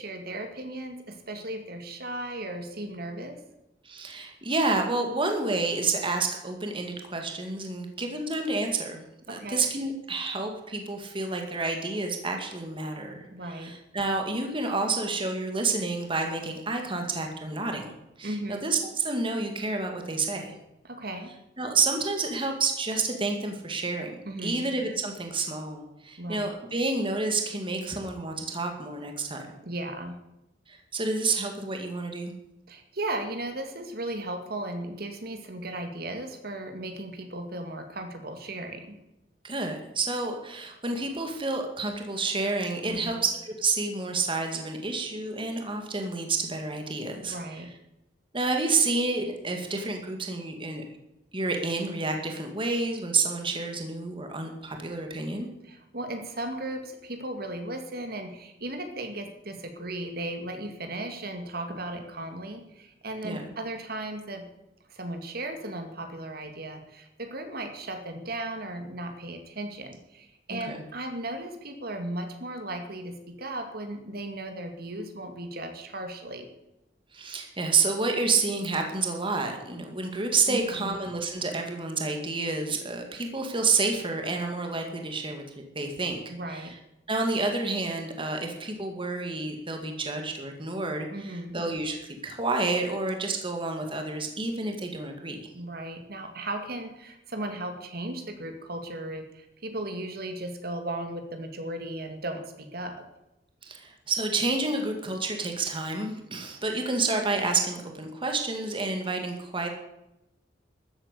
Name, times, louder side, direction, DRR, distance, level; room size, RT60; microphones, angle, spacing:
voice 1, 0.0-3.4 9.3-9.6 13.3-13.7 18.2-18.6 20.8-21.3 24.3-24.6 26.2-26.5 29.6-30.2 32.7-39.0 42.8-43.2 47.2-47.7 55.6-64.4 64.9-76.5 80.5-81.0 86.3-86.7 91.1-91.6 95.5-103.0, right 1 dB, 60° right, 6 dB, 2.2 m, -36 dB
voice 2, 3.8-17.9 18.2-20.6 21.6-29.4 30.7-32.3 39.4-47.4 48.3-50.8 51.3-55.5 63.2-63.4 70.5-70.8 77.1-86.2 86.5-86.8 87.1-95.4 103.6-109.7, right 3 dB, 30° right, 4 dB, 2.1 m, -29 dB
14.0 x 9.0 x 8.3 m, 0.91 s
head